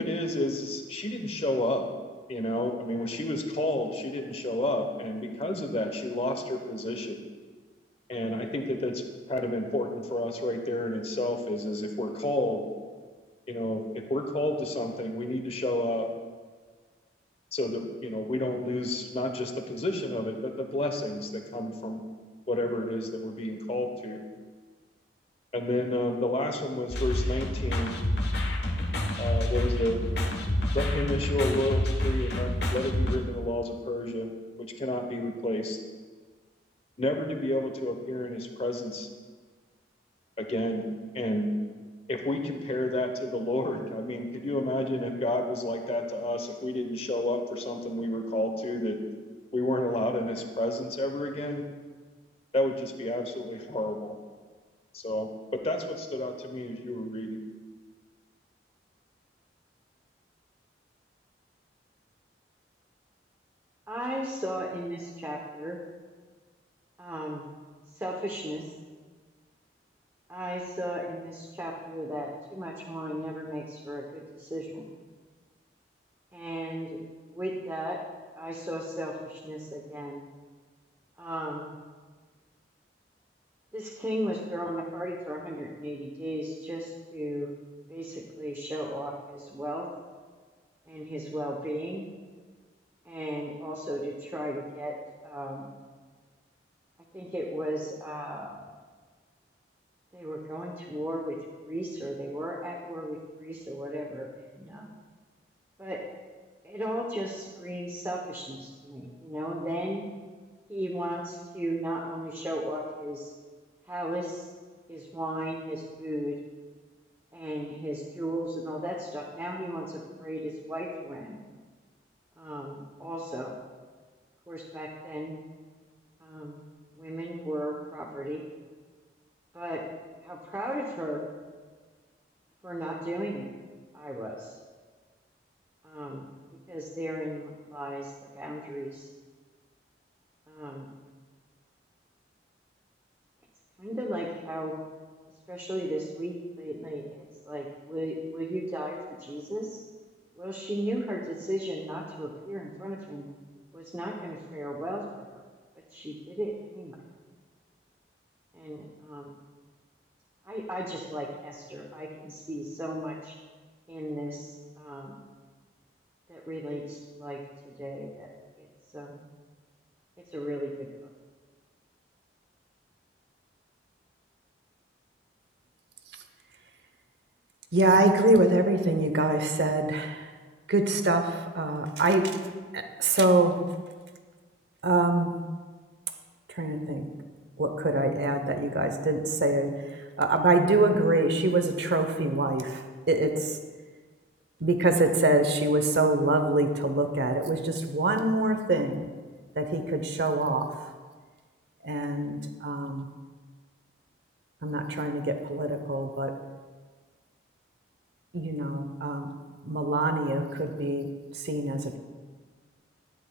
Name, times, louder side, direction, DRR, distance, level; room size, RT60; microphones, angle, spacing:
voice 1, 0.0-1.9 2.3-7.2 8.1-12.7 13.5-13.8 14.1-16.1 17.5-22.0 22.5-24.2 25.5-28.0 29.2-30.0 30.7-34.3 34.6-35.8 37.0-39.1 40.4-40.8 41.1-41.5 42.1-49.0 49.5-51.6 52.5-54.2 54.9-55.3 55.6-57.4, left 1 dB, 35° left, 5 dB, 0.9 m, -30 dB
sound 1, 26.9-33.2, left 1 dB, 65° left, 1.2 m, -28 dB
voice 2, 63.9-65.8 67.0-67.4 67.9-68.6 70.3-74.9 76.3-76.9 77.2-78.0 78.4-80.2 81.2-81.7 83.7-87.5 87.9-89.9 90.9-92.1 93.0-94.9 95.2-95.7 97.1-98.7 100.1-101.4 101.6-104.9 105.8-106.0 106.6-110.0 110.7-113.3 113.9-114.5 114.9-116.4 117.3-121.4 122.4-123.5 124.5-125.3 126.2-126.6 127.0-128.4 129.5-129.8 130.2-131.2 132.6-133.5 133.9-134.6 135.8-136.3 136.7-139.1 140.5-140.9 143.8-144.7 145.5-149.8 150.4-153.3 153.7-155.2 155.9-157.0 158.5-159.3 160.4-163.3 163.9-165.2 166.3-167.4 167.6-168.3 168.6-168.7 168.9-169.2 170.3-170.9, equal, 15° right, -2 dB, 0.8 m, -36 dB
voice 3, 177.7-180.3 180.7-182.4 182.7-183.6 184.8-185.3 186.6-187.0 187.6-189.7 190.2-192.8 193.1-193.5 194.6-199.1 199.6-200.7 201.8-203.1 204.6-206.3 208.3-209.3 209.6-211.1 211.4-212.0, right 2 dB, 70° right, 7 dB, 0.8 m, -25 dB
13.0 x 10.0 x 2.3 m, 1.5 s
head